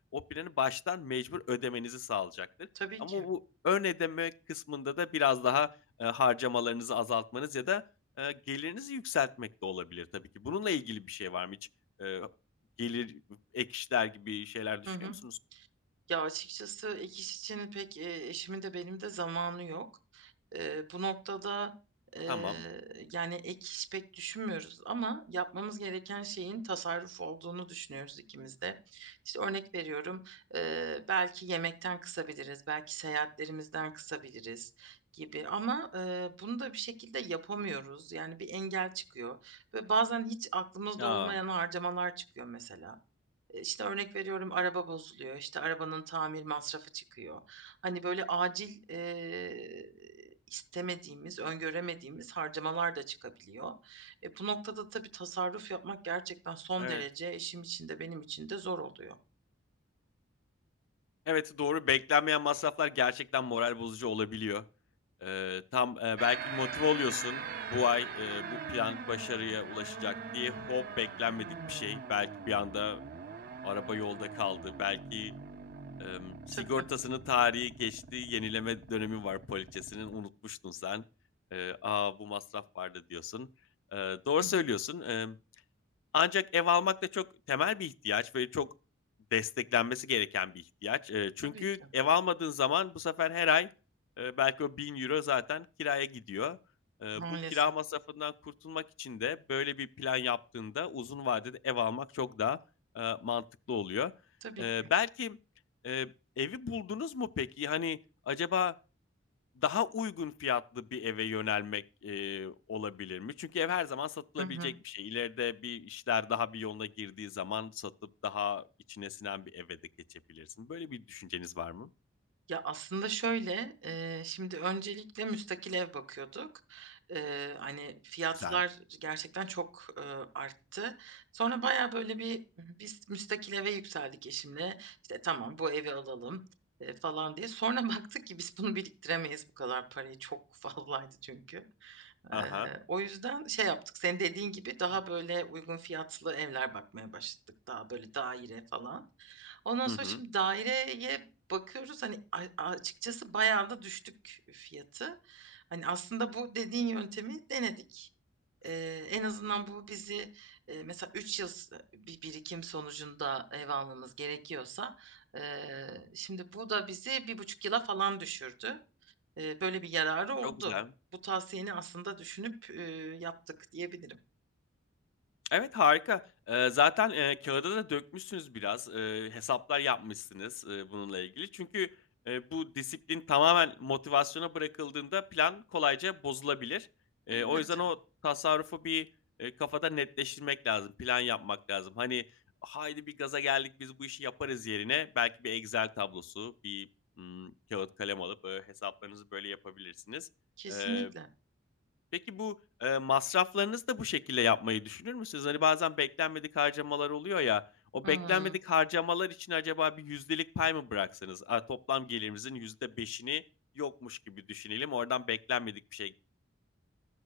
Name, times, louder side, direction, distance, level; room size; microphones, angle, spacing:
voice 1, 0.1-2.7 3.0-5.7 6.0-7.8 8.2-11.6 12.0-12.3 12.8-13.2 13.5-15.3 22.3-22.6 41.0-41.3 56.8-57.0 61.3-64.6 65.2-73.0 73.6-75.3 76.0-81.0 81.5-83.5 83.9-85.4 86.1-88.7 89.3-93.7 94.2-96.6 97.0-102.6 102.9-104.1 104.6-105.4 105.8-108.0 108.3-108.7 109.6-117.9 118.2-119.8 120.3-121.9 128.4-128.6 142.3-142.7 149.9-150.2 170.4-170.9 175.5-181.9 182.3-186.9 187.3-188.0 188.2-189.1 189.4-192.2 192.6-196.9 197.2-200.3 200.7-201.1 202.1-207.6 207.9-213.4 213.8-216.1, left 8 dB, 90° left, 0.4 m, -32 dB
voice 2, 2.7-3.3 14.9-15.2 15.5-15.7 16.1-19.9 20.1-21.7 22.1-43.0 43.5-50.1 50.5-59.2 76.5-76.8 84.4-84.6 91.4-91.9 97.1-97.6 104.4-104.9 114.4-114.7 122.5-136.4 136.8-147.4 147.7-158.1 158.6-168.8 169.4-170.8 171.2-173.3 173.7-174.2 187.3-187.9 200.6-201.3 208.0-208.6, right 5 dB, 85° right, 0.7 m, -37 dB
sound 1, 66.2-80.2, right 6 dB, 50° right, 0.4 m, -43 dB
15.0 x 6.3 x 2.3 m
head